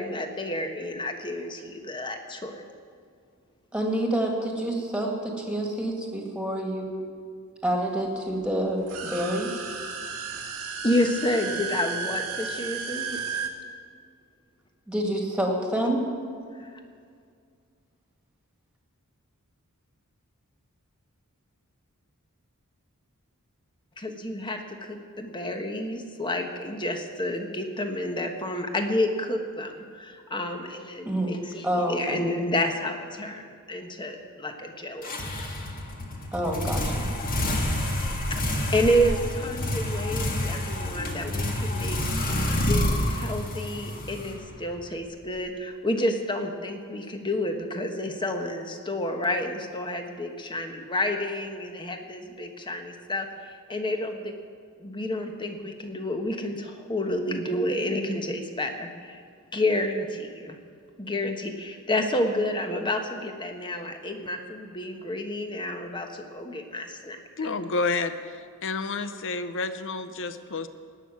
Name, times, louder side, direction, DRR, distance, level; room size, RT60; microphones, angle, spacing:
voice 1, 0.0-2.6 10.8-13.4 16.6-16.7 24.0-24.6 24.9-35.4 38.3-38.4 38.7-54.3 54.8-59.2 59.5-60.6 61.0-67.2, left 1 dB, 20° left, 5 dB, 1.2 m, -30 dB
voice 2, 3.7-7.0 7.6-9.6 14.9-16.0 31.0-31.3 31.6-32.2 36.3-37.1, right 1 dB, 5° right, 1 dB, 2.1 m, -28 dB
sound 1, 8.8-13.5, right 6 dB, 80° right, 1.5 m, -33 dB
sound 2, 35.0-44.8, left 1 dB, 40° left, 1.9 m, -28 dB
voice 3, 67.4-70.7, left 3 dB, 55° left, 11 dB, 0.8 m, -30 dB
17.5 x 6.5 x 9.6 m, 2.2 s
head